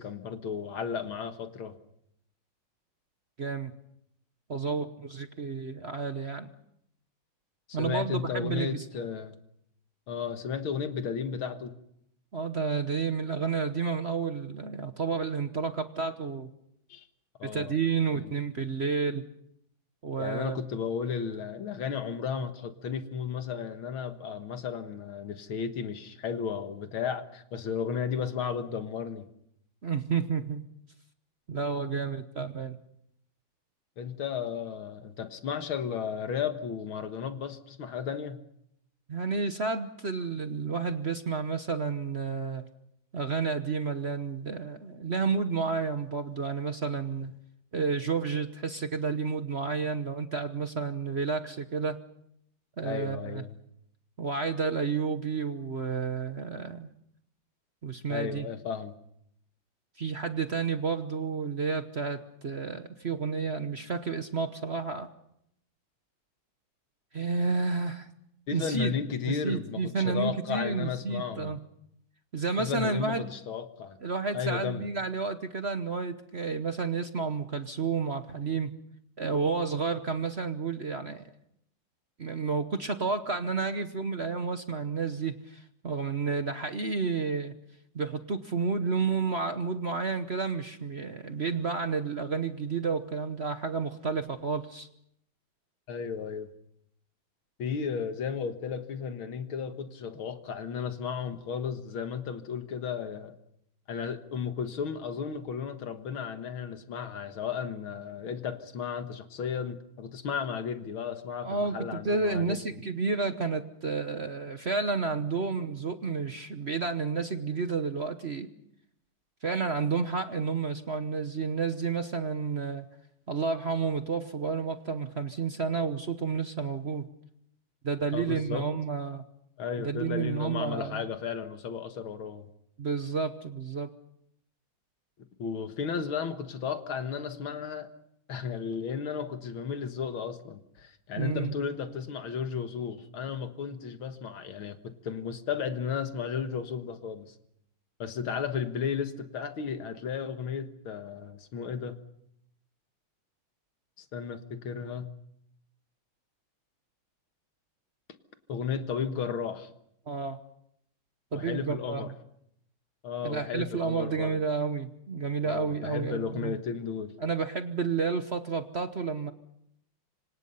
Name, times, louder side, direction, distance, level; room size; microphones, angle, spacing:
voice 1, 0.0-1.8 7.7-9.4 10.1-11.7 16.9-17.0 17.4-17.8 18.1-18.3 20.2-29.3 34.0-38.4 52.8-53.6 58.1-58.9 68.5-71.6 72.6-74.0 74.3-74.9 95.9-96.5 97.6-103.4 103.9-112.6 128.1-128.7 129.6-132.5 135.4-137.9 138.3-147.3 148.0-151.9 154.1-155.1 158.5-159.7 161.3-162.1 163.0-164.4 165.4-167.1, left 7 dB, 85° left, 2.3 m, -34 dB
voice 2, 3.4-3.7 4.5-6.5 7.7-8.8 12.3-16.5 17.4-19.2 20.0-20.6 29.8-30.6 31.5-32.8 39.1-42.7 43.1-47.3 47.7-52.0 52.8-53.4 54.2-56.9 57.8-58.5 60.0-65.1 67.1-68.1 68.5-68.9 69.3-71.6 72.3-73.3 74.0-78.7 79.2-81.3 82.2-87.5 87.9-94.9 111.4-118.5 119.4-122.9 123.3-127.1 127.8-129.2 129.8-131.0 132.8-133.9 141.2-141.5 160.1-160.4 161.3-162.1 163.2-166.6 167.2-169.3, right 5 dB, 40° right, 1.0 m, -31 dB
26.5 x 25.5 x 5.6 m
omnidirectional pair, 2.2 m